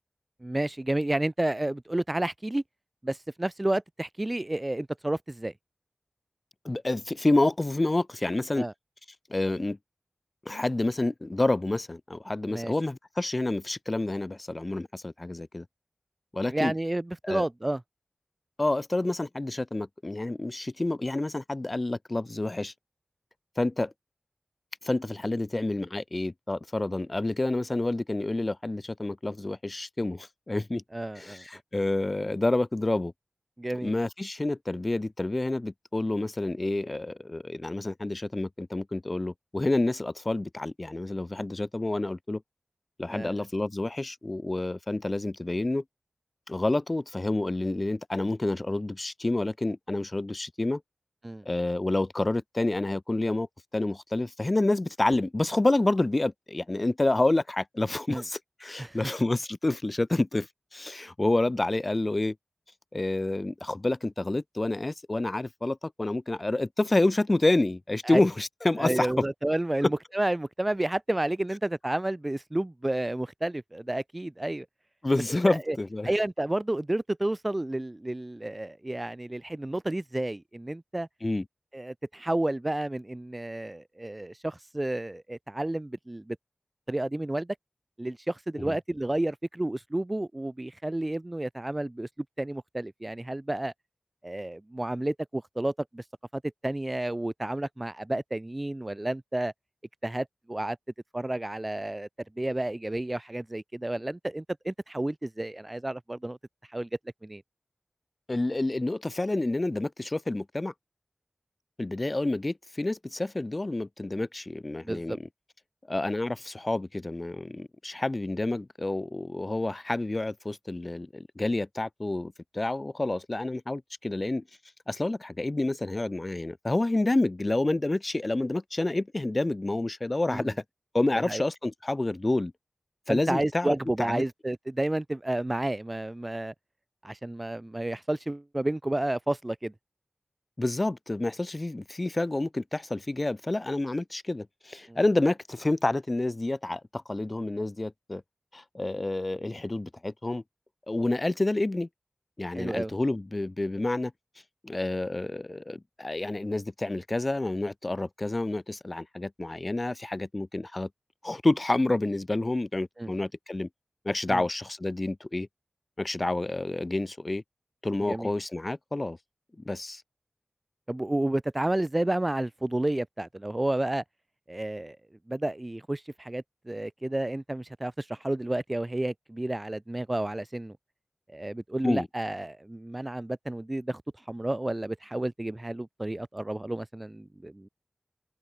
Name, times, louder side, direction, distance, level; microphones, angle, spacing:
voice 1, 0.4-2.6 3.0-5.5 8.6-8.7 12.5-12.7 16.5-17.8 30.9-31.4 33.6-33.9 43.1-43.3 51.2-51.4 58.1-58.2 58.8-59.0 68.1-68.2 68.8-74.7 75.5-75.8 76.0-81.1 81.7-86.4 86.9-87.6 88.0-92.1 92.4-93.7 94.2-96.0 96.3-99.5 100.0-100.8 101.1-102.1 102.4-106.4 106.7-106.9 107.2-107.4 114.8-115.2 130.3-130.5 131.3-131.4 133.1-136.5 137.0-139.7 144.9-145.0 152.5-152.9 163.0-163.1 164.3-164.4 168.1-168.3 170.9-174.0 174.5-175.0 175.3-180.8 181.3-184.0 184.3-187.7, right 1 dB, 30° right, 0.4 m, -31 dB
voice 2, 6.6-8.7 9.3-9.8 10.5-15.7 16.3-16.7 17.2-17.4 18.6-22.7 23.6-23.9 24.8-30.8 31.2-33.1 33.8-42.4 43.0-45.8 46.5-50.8 51.5-53.5 53.7-60.5 60.7-62.4 62.9-69.2 69.8-69.9 75.0-76.1 81.2-81.4 88.6-88.7 108.3-110.7 111.8-115.2 115.9-124.4 124.9-130.6 130.9-132.5 133.1-134.2 140.6-148.2 148.5-150.4 150.9-151.9 152.4-154.1 154.6-160.9 161.2-163.7 164.0-165.5 166.0-167.4 167.8-169.2 169.6-170.0 181.8-182.1, left 2 dB, 40° left, 0.7 m, -28 dB
wide cardioid pair, 65°, 0 cm